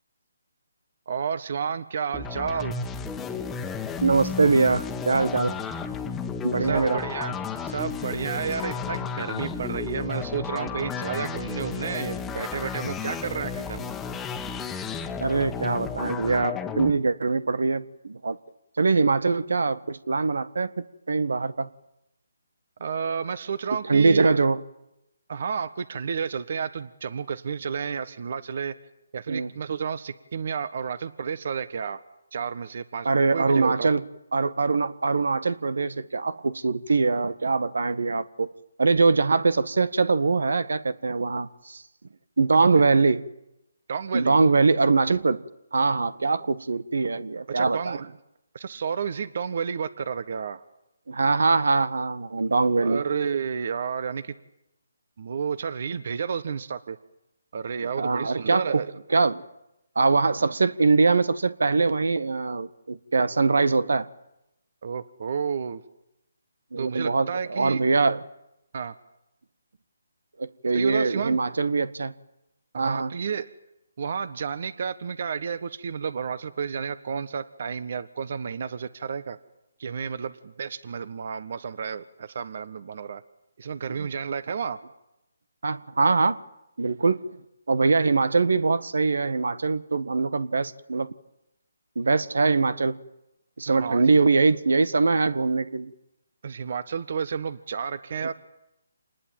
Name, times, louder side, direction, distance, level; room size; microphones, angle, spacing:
voice 1, 1.1-2.8 6.6-13.9 22.8-24.4 25.3-28.7 29.1-32.0 32.3-33.9 42.5-42.8 43.9-44.4 47.5-48.1 48.5-50.6 52.8-54.3 55.2-57.0 57.5-58.9 64.8-65.8 66.8-68.0 68.7-68.9 70.7-71.4 72.7-73.5 74.0-79.4 79.8-83.2 83.6-84.8 93.7-94.2 96.4-98.3, right 6 dB, 55° right, 1.5 m, -31 dB
sound 1, 2.1-16.9, left 5 dB, 10° left, 1.6 m, -33 dB
voice 2, 4.0-5.5 6.4-7.0 15.2-18.4 18.8-21.7 23.9-24.6 29.3-29.5 33.0-34.0 34.3-38.5 38.8-41.8 42.4-43.2 44.1-45.4 45.7-48.0 51.1-53.0 58.0-58.6 59.1-59.4 59.9-64.1 66.7-68.2 70.4-72.1 72.8-73.1 84.0-84.1 85.6-86.4 86.8-87.2 87.7-91.1 91.9-93.0 93.6-95.9, right 4 dB, 75° right, 1.7 m, -23 dB
27.5 x 20.5 x 9.3 m
hypercardioid pair, 155°, 0 cm